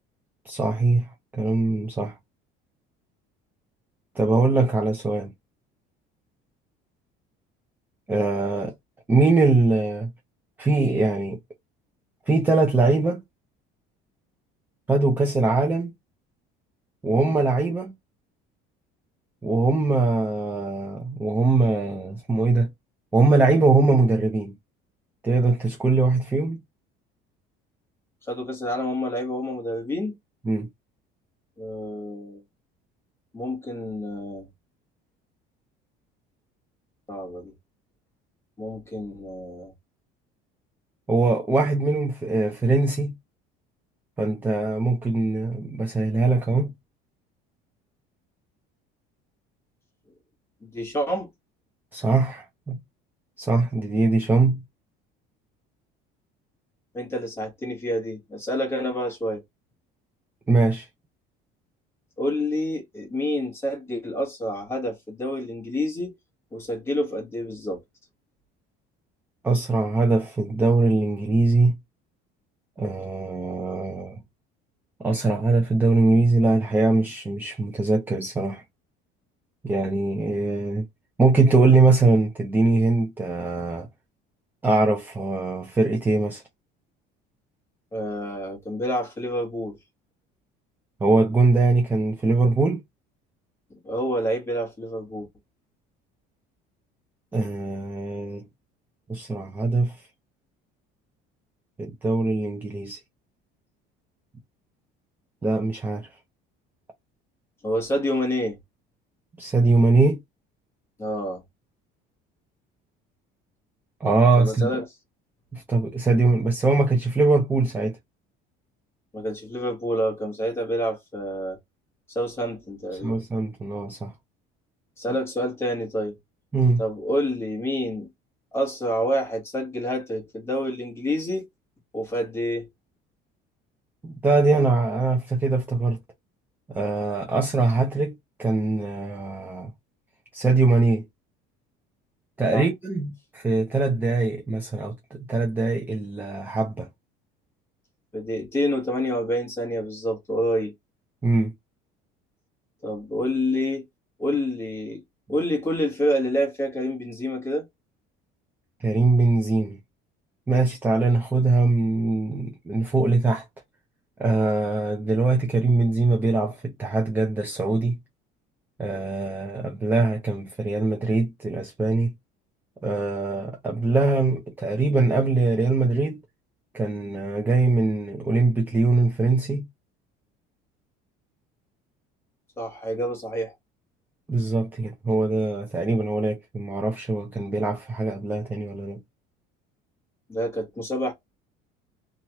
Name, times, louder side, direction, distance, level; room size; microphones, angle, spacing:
voice 1, 0.5-1.1 1.3-2.1 4.2-5.3 8.1-8.7 9.1-10.1 10.6-11.4 12.3-13.2 14.9-15.9 17.0-17.9 19.4-22.7 23.1-24.5 25.2-26.6 30.4-30.7 41.1-43.2 44.2-46.7 51.9-52.8 53.4-54.6 60.5-60.9 69.4-71.8 72.8-74.2 75.0-78.6 79.6-80.9 81.2-83.9 84.6-86.4 91.0-92.8 97.3-98.4 99.1-100.0 101.8-103.0 105.4-106.1 109.4-110.2 114.0-114.7 115.5-118.0 123.0-124.1 126.5-126.8 134.0-136.0 136.7-138.1 138.4-139.7 140.3-141.1 142.4-146.9 151.2-151.5 158.8-159.8 160.5-163.4 164.2-168.0 168.8-172.1 172.8-176.2 176.7-179.7 184.3-189.0, right 3 dB, 10° right, 0.4 m, -22 dB
voice 2, 28.3-30.2 31.6-32.4 33.3-34.5 37.1-37.5 38.6-39.7 50.6-51.3 56.9-59.4 62.2-66.1 66.5-67.8 87.9-89.8 93.8-95.3 107.6-108.6 111.0-111.4 114.4-114.8 119.1-121.6 122.1-123.2 125.0-126.1 126.8-128.1 128.5-131.5 131.9-132.7 142.5-142.7 148.1-150.7 152.8-153.9 154.2-155.0 155.3-157.7 182.6-183.5 190.3-191.1, equal, 10° left, 1.1 m, -28 dB
2.9 x 2.3 x 2.8 m
cardioid pair, 165°, 21 cm